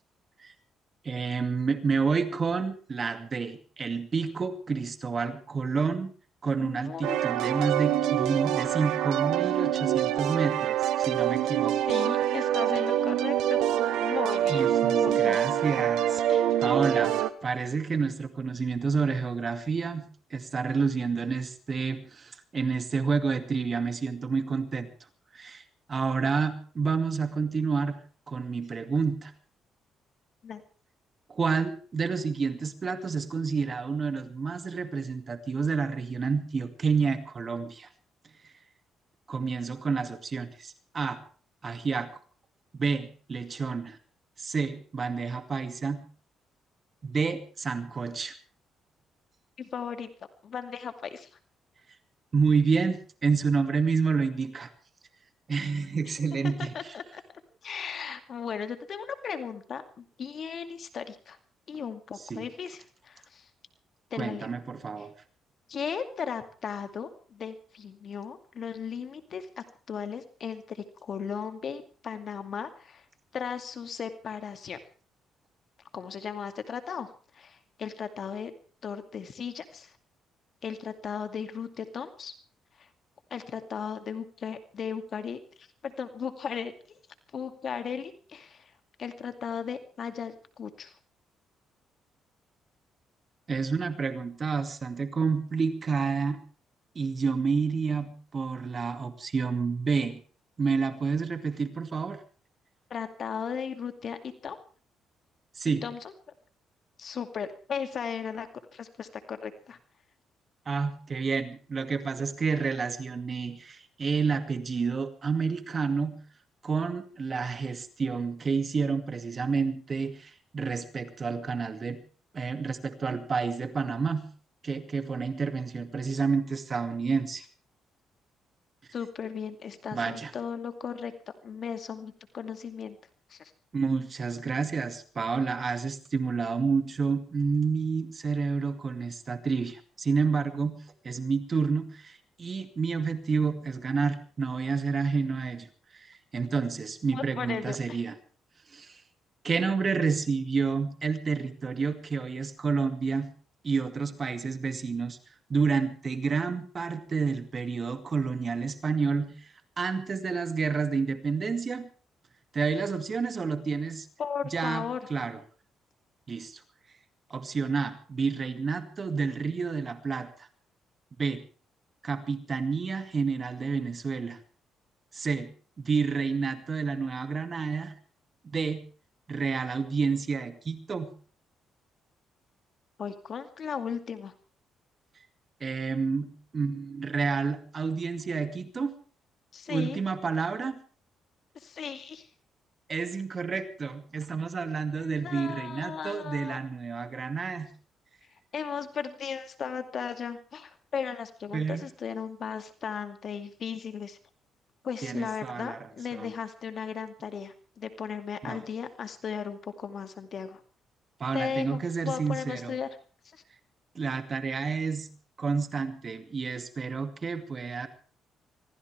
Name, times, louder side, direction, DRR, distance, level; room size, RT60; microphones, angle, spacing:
voice 1, 1.0-6.1 6.4-11.8 14.5-16.2 16.6-17.1 17.4-24.9 25.3-25.6 25.9-29.3 31.3-37.9 38.4-38.5 39.3-41.2 41.6-42.1 42.7-44.0 44.4-46.1 47.0-48.3 52.3-54.7 55.5-56.7 62.3-62.5 64.2-65.1 93.5-96.4 97.0-100.2 100.6-102.2 105.6-105.8 110.7-116.2 116.6-122.0 122.3-124.3 124.6-127.5 129.9-130.3 133.7-145.7 145.9-148.1 148.7-149.0 149.4-153.3 153.6-155.2 155.5-159.4 159.8-161.9 162.5-164.1 164.4-165.4 166.3-166.6 167.3-170.5 171.2-171.4 172.0-174.4 175.1-175.5 175.8-177.9 178.4-178.8 179.3-181.1 185.6-188.9 189.7-190.8 192.9-197.7 201.5-201.9 205.0-205.8 206.1-206.3 208.4-208.6 211.2-212.7 213.9-215.1 215.4-217.9, right 5 dB, 40° right, 8 dB, 2.3 m, -29 dB
voice 2, 6.6-7.5 11.9-13.6 14.0-15.4 16.3-16.7 30.4-30.6 49.6-50.1 50.4-51.3 56.4-57.2 57.6-61.4 61.7-63.5 64.1-64.5 65.7-73.0 73.3-74.8 75.9-77.1 77.3-78.5 78.8-79.9 80.6-82.3 82.8-82.9 83.3-87.0 87.3-88.7 89.0-90.9 102.9-104.6 105.8-106.0 107.0-108.5 108.7-109.8 128.9-131.1 131.4-133.0 133.3-133.5 147.1-148.0 164.2-165.1 183.0-184.3 189.5-190.0 191.5-192.3 195.0-196.6 198.5-204.2 204.8-210.6 211.3-212.9 213.2-213.4, left 7 dB, 55° left, 8 dB, 2.4 m, -36 dB
sound 1, 7.0-17.3, right 11 dB, 90° right, 1.1 m, -25 dB
25.0 x 16.0 x 3.4 m, 0.40 s
cardioid pair, 90°, 0 cm